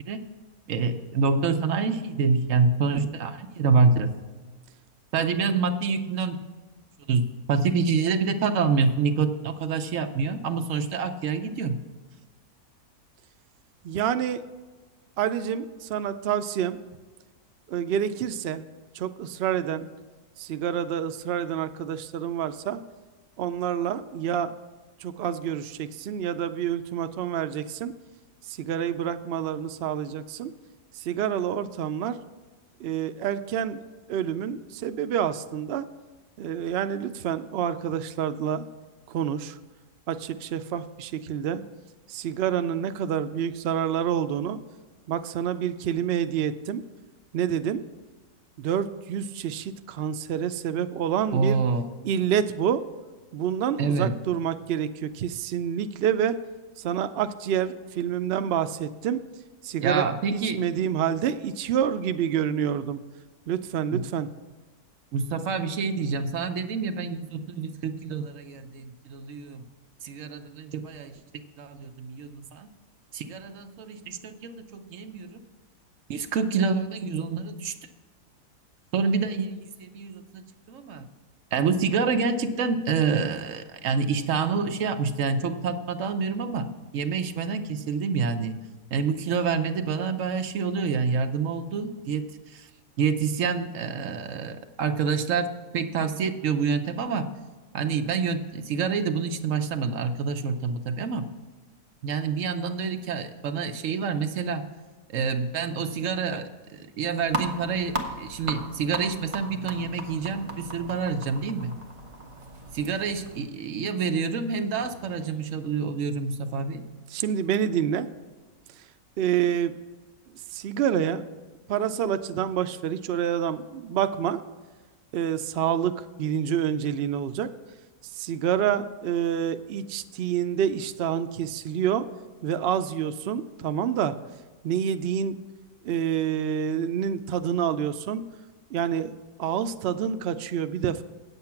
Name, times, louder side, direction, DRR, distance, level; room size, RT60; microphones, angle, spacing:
voice 1, 0.7-4.1 5.1-6.4 7.1-11.8 51.3-51.9 53.8-54.2 59.8-60.6 63.9-64.0 65.1-69.6 70.0-71.2 71.6-72.7 73.1-75.4 76.1-77.7 78.9-81.1 81.5-86.7 86.9-88.5 88.9-92.7 93.0-97.3 97.7-101.2 102.0-104.7 105.1-111.7 112.7-116.8, right 5 dB, 65° right, 7 dB, 1.1 m, -27 dB
voice 2, 13.8-14.4 15.2-16.8 17.7-18.6 18.9-19.9 20.4-22.8 23.4-24.5 25.0-27.9 28.5-30.5 31.0-32.2 32.8-33.8 34.1-35.9 36.4-38.7 39.1-39.5 40.1-41.6 42.1-44.6 45.1-46.8 47.3-47.8 48.6-51.6 52.0-52.8 53.3-56.4 56.8-59.2 59.6-60.1 60.5-63.0 63.5-64.3 117.1-118.1 119.2-119.7 120.5-121.2 121.7-124.4 125.1-127.5 128.2-132.1 132.4-134.2 134.6-135.4 135.8-138.2 138.7-141.0, right 9 dB, 80° right, 10 dB, 0.5 m, -27 dB
sound 1, 107.3-113.4, right 1 dB, 25° right, 1.0 m, -36 dB
8.5 x 8.2 x 5.7 m, 1.3 s
omnidirectional pair, 1.6 m